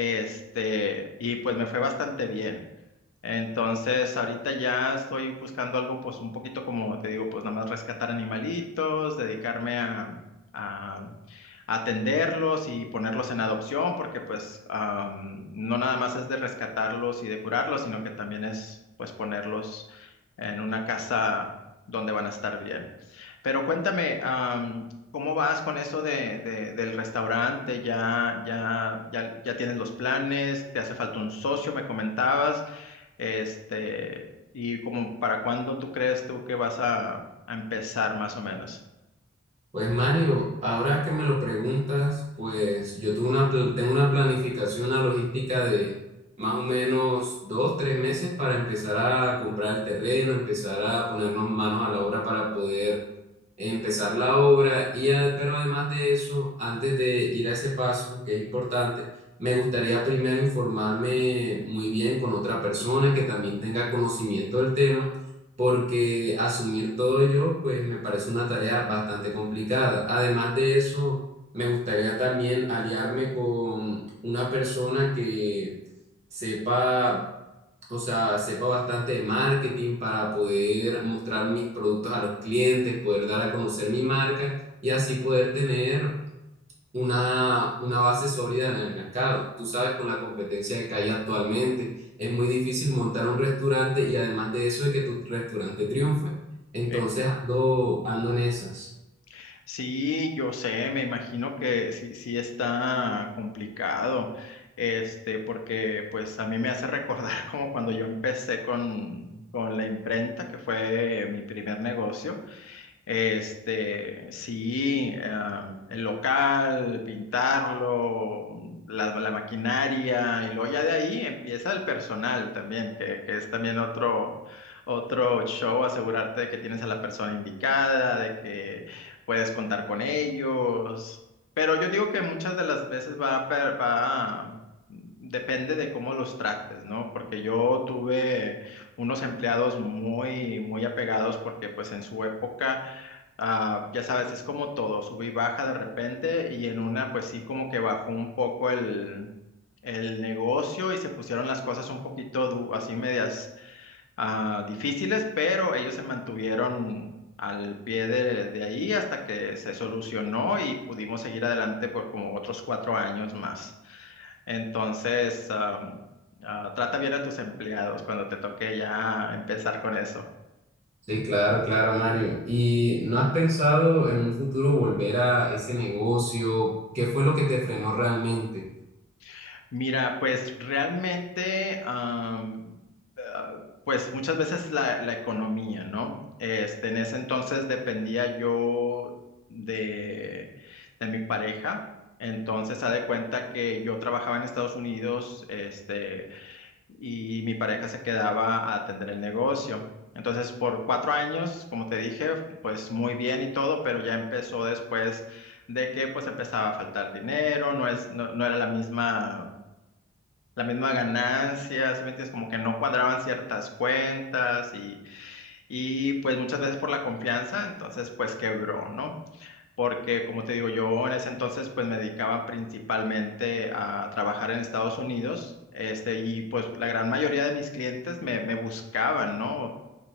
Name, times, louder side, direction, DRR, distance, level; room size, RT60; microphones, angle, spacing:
voice 1, 0.0-2.6 3.2-10.2 10.5-20.1 20.4-21.5 21.9-22.9 23.1-24.9 25.1-34.3 34.5-38.8 96.9-97.0 99.3-131.2 131.6-134.6 134.9-142.3 142.6-149.3 149.8-157.1 157.4-166.0 166.4-170.2 179.2-182.8 183.2-189.1 189.5-191.8 192.2-196.7 197.0-199.8 200.2-202.4 202.6-209.5 210.6-219.1 219.4-229.7, left 4 dB, 85° left, 6 dB, 0.4 m, -29 dB
voice 2, 39.7-45.9 46.4-53.0 53.6-59.0 59.4-65.1 65.6-71.2 71.5-75.7 76.3-77.2 77.9-84.5 84.8-86.1 86.9-91.9 92.2-96.3 96.7-98.9 117.5-117.7 171.1-178.6, left 1 dB, 35° right, -3 dB, 0.7 m, -25 dB
2.8 x 2.5 x 2.9 m, 0.93 s
head